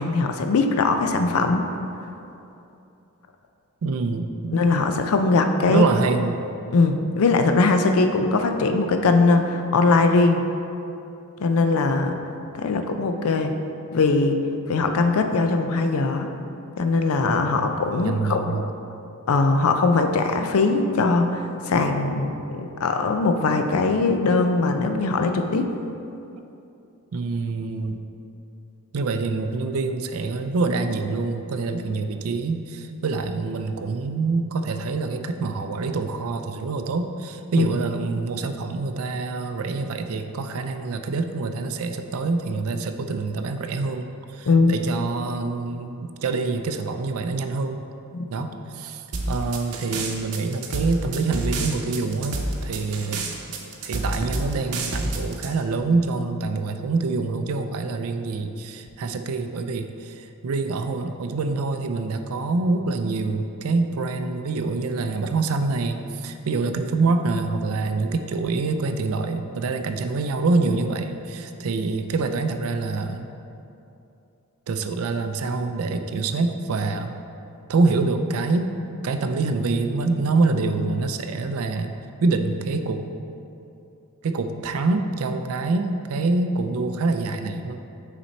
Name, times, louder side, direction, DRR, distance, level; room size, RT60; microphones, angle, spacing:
voice 1, 0.0-1.7 4.5-5.8 6.7-10.4 11.4-12.1 12.6-13.5 13.9-14.4 14.7-16.3 16.8-18.5 19.3-25.7 37.6-37.7 44.5-44.7 48.1-48.2, left 3 dB, 65° left, 6 dB, 0.4 m, -21 dB
voice 2, 3.8-4.6 5.7-6.4 17.5-17.7 18.0-18.7 27.1-28.0 28.9-44.1 44.3-47.8 48.3-53.2 53.8-73.4 74.7-77.2 77.7-78.7 79.0-81.9 82.2-83.0 84.2-87.8, right 3 dB, 65° right, 7 dB, 0.4 m, -25 dB
sound 1, 49.1-55.5, right 2 dB, 90° right, 0.7 m, -28 dB
5.7 x 4.2 x 4.2 m, 2.8 s
head